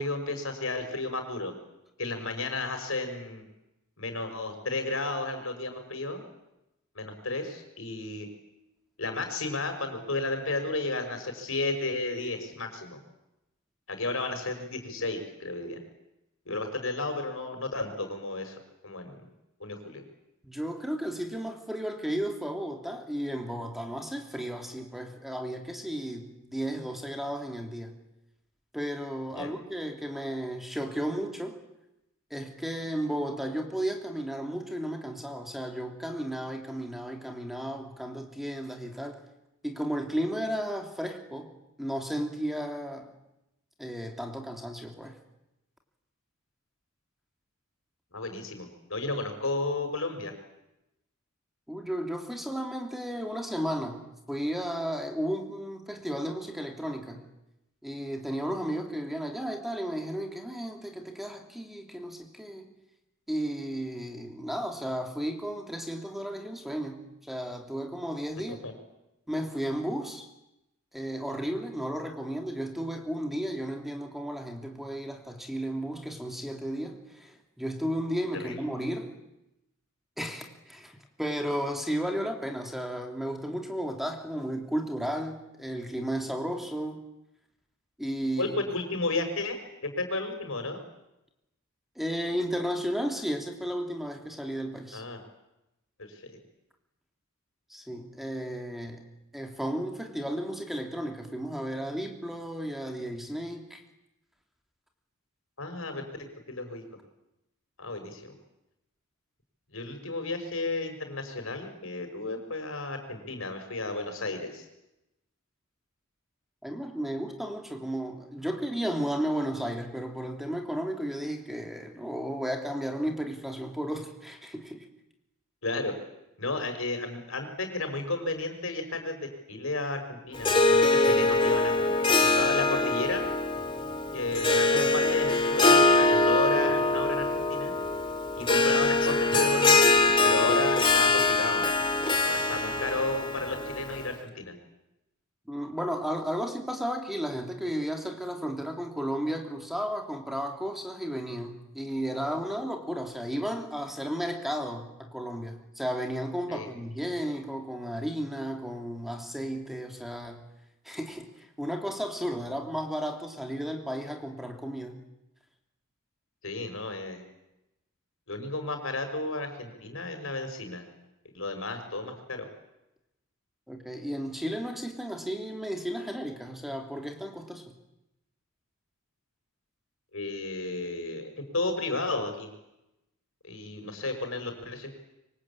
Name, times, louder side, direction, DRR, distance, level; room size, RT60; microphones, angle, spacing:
voice 1, 0.0-1.5 2.0-3.4 4.0-6.2 6.9-8.3 9.0-13.0 13.9-15.8 16.5-19.1 19.6-20.0 29.3-29.5 48.1-50.3 68.5-68.7 78.3-78.6 88.4-89.6 89.8-90.8 94.9-95.2 96.0-96.4 105.6-106.0 106.5-106.8 107.8-108.3 109.7-114.6 125.6-125.9 126.4-129.2 129.5-133.2 134.1-137.7 138.3-141.6 142.2-144.5 156.5-156.7 166.4-167.2 168.3-170.8 171.3-172.5 180.1-182.5 183.4-184.9, left 2 dB, 75° left, 6 dB, 6.1 m, -33 dB
voice 2, 20.4-27.9 28.7-31.6 32.3-39.2 39.6-41.5 41.8-43.1 43.8-45.2 51.7-57.3 57.8-62.7 63.3-68.6 69.3-70.2 70.9-79.1 80.2-87.0 88.0-88.6 92.0-95.0 97.7-103.8 116.6-124.8 145.5-160.5 160.8-161.3 161.6-165.0 173.7-177.6, equal, ahead, 3 dB, 3.1 m, -34 dB
Harp, 130.3-144.1, left 3 dB, 25° left, 2.3 m, -23 dB
26.5 x 24.5 x 8.8 m, 0.89 s
head